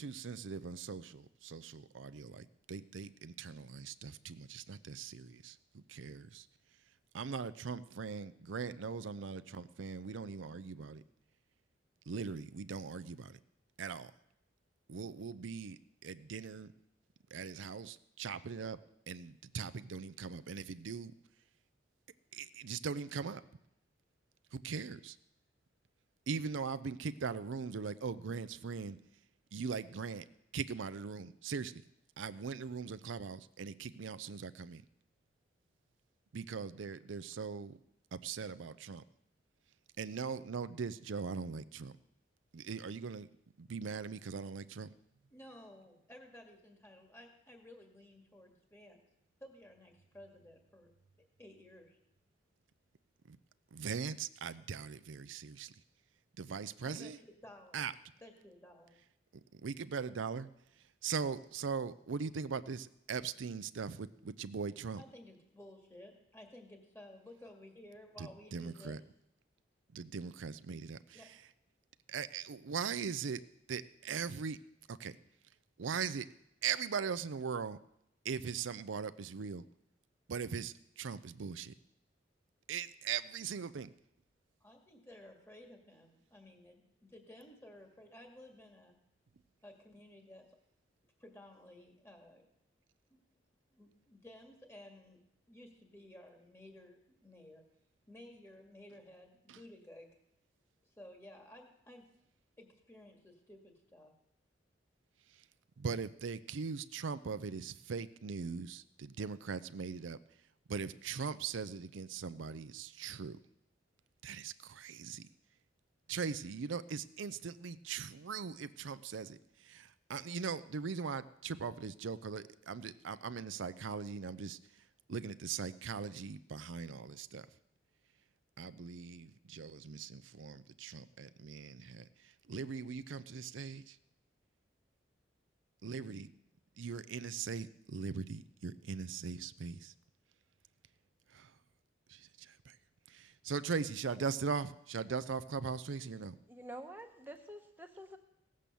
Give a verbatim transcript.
too sensitive on social, social audio. Like they, they internalize stuff too much. It's not that serious. Who cares? I'm not a Trump fan. Grant knows I'm not a Trump fan. We don't even argue about it. Literally, we don't argue about it at all. We'll we'll be at dinner at his house, chopping it up, and the topic don't even come up. And if it do, it just don't even come up. Who cares? Even though I've been kicked out of rooms, they're like, oh, Grant's friend, you like Grant, kick him out of the room. Seriously, I went to rooms on Clubhouse, and they kicked me out as soon as I come in because they're they're so upset about Trump. And no, no diss, Joe, I don't like Trump. Are you going to be mad at me because I don't like Trump? No, everybody's entitled. I, I really lean towards Vance. He'll be our next president for eight years. Vance? I doubt it very seriously. The vice president? Apt. We could bet a dollar. So, so what do you think about this Epstein stuff with, with your boy Trump? I think it's bullshit. I think it's, uh, look over here while the we Democrat, the Democrats made it up. Yeah. Uh, why is it that every, okay, why is it everybody else in the world, if it's something brought up, is real, but if it's Trump, it's bullshit? It, every single thing. I think they're afraid of him. I mean, it, the Dems are afraid. I live in a, a community that's predominantly uh, Dems and used to be our mayor, mayor, mayor, mayorhead, Buttigieg. So yeah, I've, I've experienced the stupid stuff. But if they accuse Trump of it, it's fake news. The Democrats made it up. But if Trump says it against somebody, it's true. That is crazy. Tracy, you know, it's instantly true if Trump says it. Uh, you know, the reason why I trip off of this joke, because I'm, just, I'm in the psychology, and I'm just looking at the psychology behind all this stuff. I believe Joe is misinformed. The Trump admin had. Liberty, will you come to the stage? Liberty, you're in a safe, Liberty, you're in a safe space. She's a chatbanger. So Tracy, should I dust it off? Should I dust off Clubhouse, Tracy, or no? You know what? This is this is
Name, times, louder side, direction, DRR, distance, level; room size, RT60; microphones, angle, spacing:
voice 1, 0.0-5.6 5.9-6.4 7.1-11.0 12.1-13.4 13.8-14.1 14.9-15.8 16.0-16.7 17.3-18.8 19.1-21.1 22.3-23.4 24.5-25.1 26.3-29.0 29.5-30.2 30.5-31.7 32.2-34.8 36.3-37.8 38.2-39.0 40.0-42.0 42.5-43.3 43.6-44.9 53.7-55.7 56.4-57.2 57.7-57.9 59.6-60.5 61.0-65.0 68.5-69.0 69.9-71.0 72.1-73.4 73.7-74.6 74.9-75.1 75.8-76.3 76.6-77.8 78.2-79.6 80.3-81.7 82.7-83.9 105.8-110.2 110.7-113.4 114.2-115.2 116.1-119.4 119.7-124.6 125.1-127.4 128.6-132.0 132.5-133.9 135.8-136.3 136.8-139.9 141.3-141.5 143.1-146.3, right 5 dB, 85° right, 14 dB, 0.5 m, -40 dB
voice 2, 45.3-49.0 49.4-50.9 51.4-52.0 56.8-57.9 58.2-59.0 65.0-69.0 71.1-71.3 84.6-89.0 89.6-90.5 91.2-92.5 93.1-93.2 93.7-95.2 95.5-97.6 98.1-100.1 100.8-102.1 102.6-104.1, left 1 dB, 15° left, 2 dB, 2.0 m, -55 dB
voice 3, 146.5-148.2, right 1 dB, 10° right, 4 dB, 1.1 m, -48 dB
16.5 x 7.4 x 6.9 m, 0.78 s
head